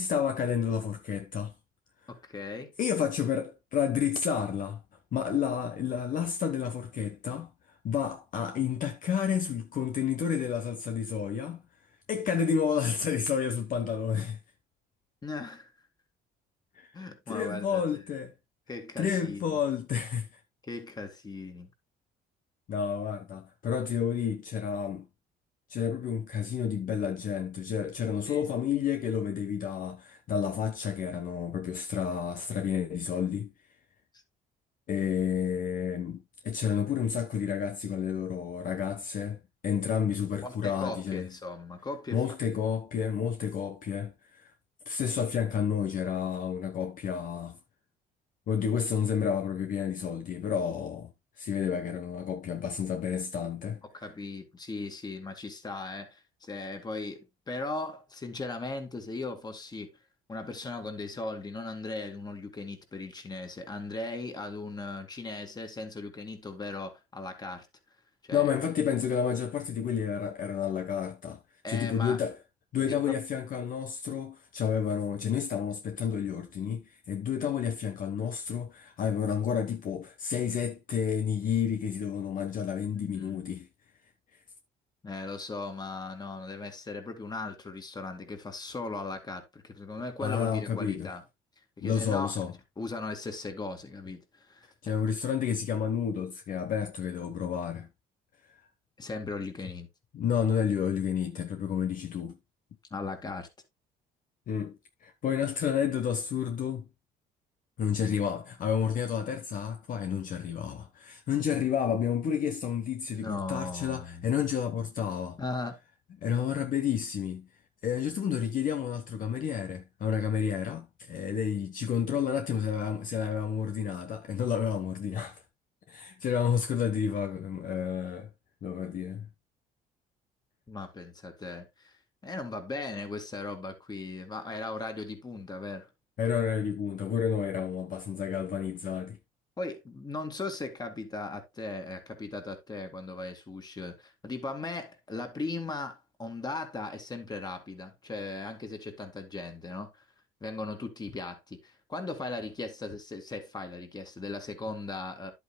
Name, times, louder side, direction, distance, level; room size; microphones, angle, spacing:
voice 1, 0.0-1.5 2.8-4.8 5.1-11.6 12.1-14.4 16.7-16.9 17.3-18.3 19.0-20.4 22.7-25.1 25.7-33.5 34.9-41.3 42.1-44.5 44.9-47.6 48.5-51.1 51.4-53.8 68.3-71.4 71.7-72.4 72.7-83.7 90.2-91.1 91.8-92.5 94.8-97.9 100.1-102.4 104.5-106.9 107.8-115.4 116.2-117.5 117.8-125.4 125.9-128.3 128.6-129.3 136.2-139.2, left 8 dB, 55° left, 1.1 m, -30 dB
voice 2, 2.1-2.7 15.2-15.7 16.9-18.0 18.7-19.6 20.7-21.7 28.2-28.5 40.4-42.2 53.8-59.9 60.3-67.7 68.2-68.5 71.6-72.2 72.9-73.1 82.9-83.5 85.0-91.2 91.8-92.4 92.8-94.9 99.0-99.9 102.9-103.5 113.1-114.2 115.4-115.8 130.7-135.9 137.6-137.7 139.6-149.9 150.4-155.3, left 3 dB, 25° left, 2.3 m, -38 dB
10.5 x 8.3 x 2.2 m
cardioid pair, 110°, 17 cm